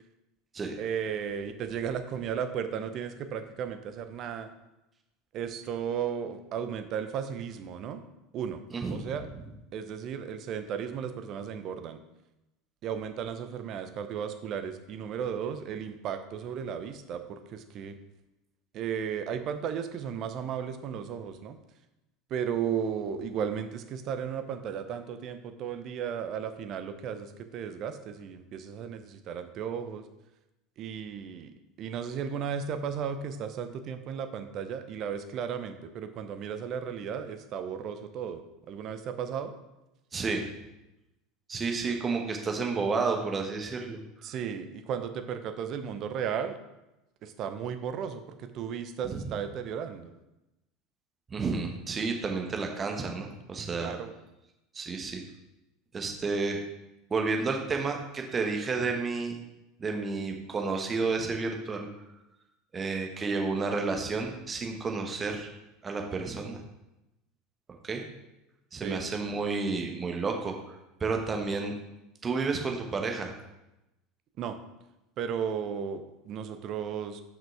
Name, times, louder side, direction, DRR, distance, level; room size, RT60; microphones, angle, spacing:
voice 1, 0.8-4.5 5.3-8.0 8.3-8.6 8.9-9.3 9.7-12.0 12.8-18.0 18.7-21.6 22.3-30.1 30.8-39.5 44.2-46.6 47.2-50.1 53.8-54.1 68.8-69.0 74.4-74.6 75.2-77.2, right 7 dB, 45° right, 9 dB, 0.7 m, -35 dB
voice 2, 8.7-9.0 40.1-40.4 41.5-44.0 49.0-49.4 51.3-53.9 54.7-55.2 55.9-56.6 57.1-59.4 59.8-61.9 62.7-65.5 65.8-66.6 67.8-68.0 68.7-70.7 71.0-71.7 72.2-73.3, right 4 dB, 25° right, 3 dB, 1.2 m, -31 dB
6.1 x 5.1 x 4.8 m, 0.94 s
figure-of-eight pair, 75°, 0 cm